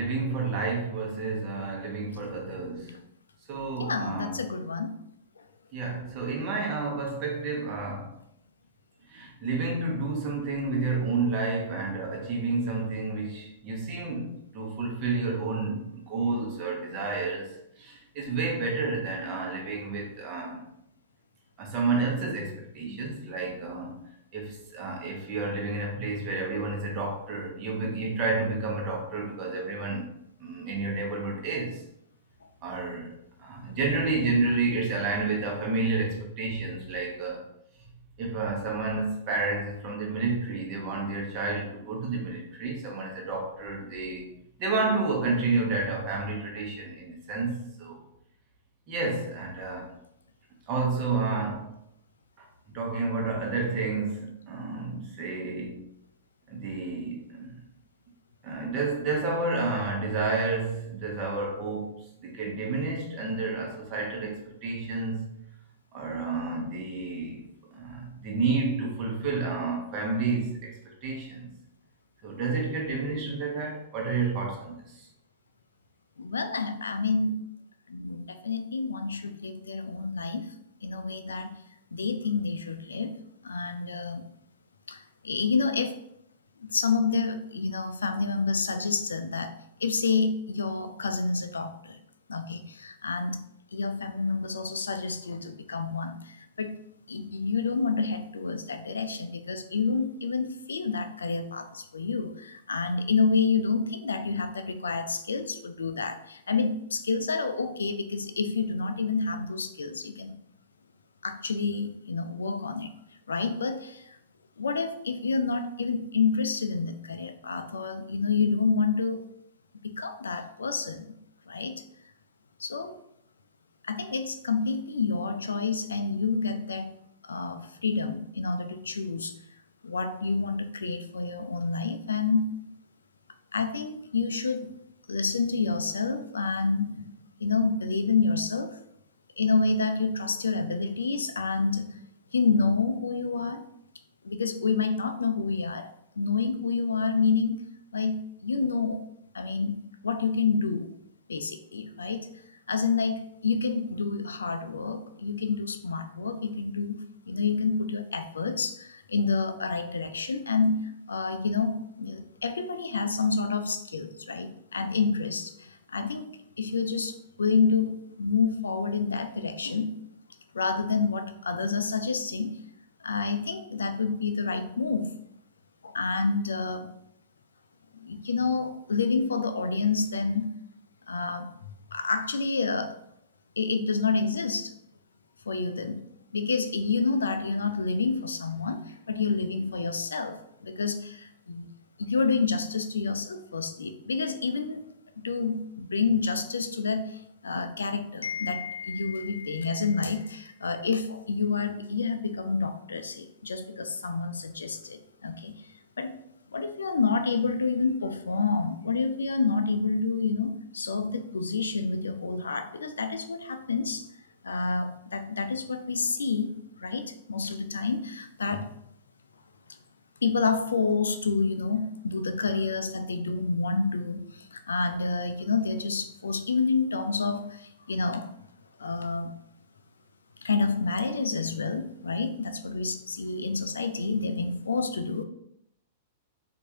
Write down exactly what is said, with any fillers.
living for life versus uh, living for others. So, Yeah, that's a um, good one. yeah, so in my uh, perspective, uh, living to do something with your own life and uh, achieving something which you seem to fulfill your own goals or desires is way better than uh, living with uh, uh, someone else's expectations. Like uh, if uh, if you are living in a place where everyone is a doctor, you be, you try to become a doctor because everyone mm, in your neighborhood is, or uh, generally generally it's aligned with the familiar expectations. Like uh, if uh, someone's parents is from the military, they want their child to go to the military. Someone is a doctor, they they want to uh, continue that uh, family tradition in a sense. So yes, and uh, also uh, talking about uh, other things, um, say the uh, does does our uh, desires, does our hopes, they get diminished under uh, societal expectations, or uh, the uh, the need to fulfill uh, families' expectations? So does it get diminished under that? What are your thoughts on this? Well, I, I mean, definitely one should live their own life in a way that they think they should live. And, uh, you know, if some of their, you know, family members suggested that if, say, your cousin is a doctor, okay, and your family members also suggest you to become one, but y- you don't want to head towards that direction because you don't even feel that career path is for you, and in a way you don't think that you have the required skills to do that. I mean, skills are okay because if you do not even have those skills, you can actually, you know, work on it, right? But what if if you're not even interested in the career path, or you know, you don't want to become that person, right? So I think it's completely your choice, and you get that uh, freedom in order to choose what you want to create for your own life. And I think you should listen to yourself and, you know, believe in yourself in a way that you trust your abilities and you know who you are, because we might not know who we are. Knowing who you are, meaning like, you know, I mean, what you can do basically, right? As in, like, you can do hard work, you can do smart work, you can do, you know, you can put your efforts in the right direction, and uh, you know, everybody has some sort of skills, right, and interest. I think if you're just willing to move forward in that direction rather than what others are suggesting, I think that would be the right move. And, uh, you know, living for the audience, then uh, actually uh, it, it does not exist for you then. Because you know that you're not living for someone, but you're living for yourself. Because you're doing justice to yourself firstly, because even to bring justice to that uh, character that you will be playing, as in life, uh, if you are you have become a doctor, say, just because someone suggested, okay, but what if you are not able to even perform? What if you are not able to, you know, serve that position with your whole heart? Because that is what happens, uh, that that is what we see, right, most of the time, that people are forced to, you know, do the careers that they don't want to, and uh, you know, they're just forced, even in terms of, you know, uh, kind of marriages as well, right? That's what we see in society, they're being forced to do.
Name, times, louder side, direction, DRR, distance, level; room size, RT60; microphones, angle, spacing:
voice 1, 0.0-3.0 3.5-4.4 5.7-8.1 9.1-20.6 21.6-24.0 24.3-30.1 30.4-31.8 32.6-37.5 38.2-48.0 48.9-49.9 50.7-51.7 52.4-55.8 56.5-57.6 58.4-65.4 65.9-67.4 67.7-71.5 72.2-75.1, right 3 dB, 35° right, -1 dB, 1.0 m, -30 dB
voice 2, 3.8-4.9 76.2-77.4 77.9-80.5 80.8-81.6 81.9-83.1 83.4-84.3 84.9-85.0 85.2-86.0 86.6-89.5 89.8-92.0 92.3-93.4 93.7-96.7 97.1-110.3 111.2-112.9 113.3-114.0 114.6-119.2 119.8-121.1 121.5-121.7 122.6-122.9 123.9-126.9 127.3-129.3 129.8-132.5 133.5-134.7 135.1-137.1 137.4-138.8 139.4-142.0 142.3-143.6 144.2-147.6 147.9-149.0 149.3-149.8 150.0-150.9 151.3-152.3 152.7-160.8 161.1-166.3 166.6-169.9 170.5-172.5 173.0-175.1 175.8-176.9 178.0-180.5 181.1-181.5 181.9-183.0 183.6-184.7 185.5-186.0 186.3-188.8 189.1-191.6 192.0-194.8 195.2-197.1 197.4-205.5 206.0-206.1 206.5-214.0 214.4-216.5 216.8-218.7 220.2-228.3 228.8-229.3 230.4-235.2, left 4 dB, 70° left, 10 dB, 0.3 m, -28 dB
4.4 x 2.6 x 2.7 m, 0.75 s
figure-of-eight pair, 100°, 0 cm